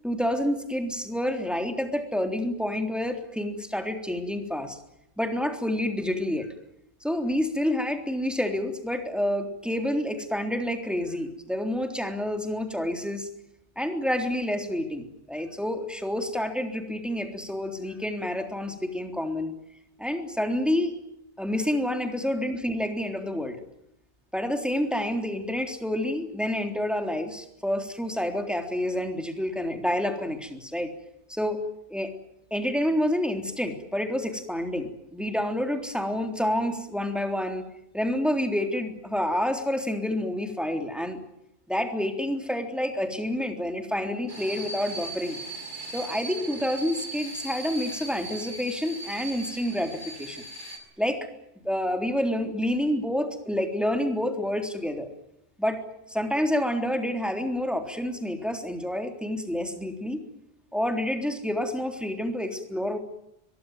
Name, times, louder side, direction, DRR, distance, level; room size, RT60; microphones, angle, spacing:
voice 1, 0.0-4.8 5.2-6.5 7.0-13.3 13.8-19.5 20.0-20.9 21.4-23.6 24.3-30.9 31.3-31.6 31.9-32.1 32.5-37.6 37.9-41.2 41.7-45.4 45.9-50.4 51.0-51.3 51.6-55.1 55.6-55.8 56.1-60.2 60.7-63.0, left 1 dB, ahead, 5 dB, 3.6 m, -28 dB
sound 1, 44.3-50.8, right 2 dB, 45° right, 5.8 m, -38 dB
23.0 x 23.0 x 9.4 m, 0.82 s
omnidirectional pair, 1.1 m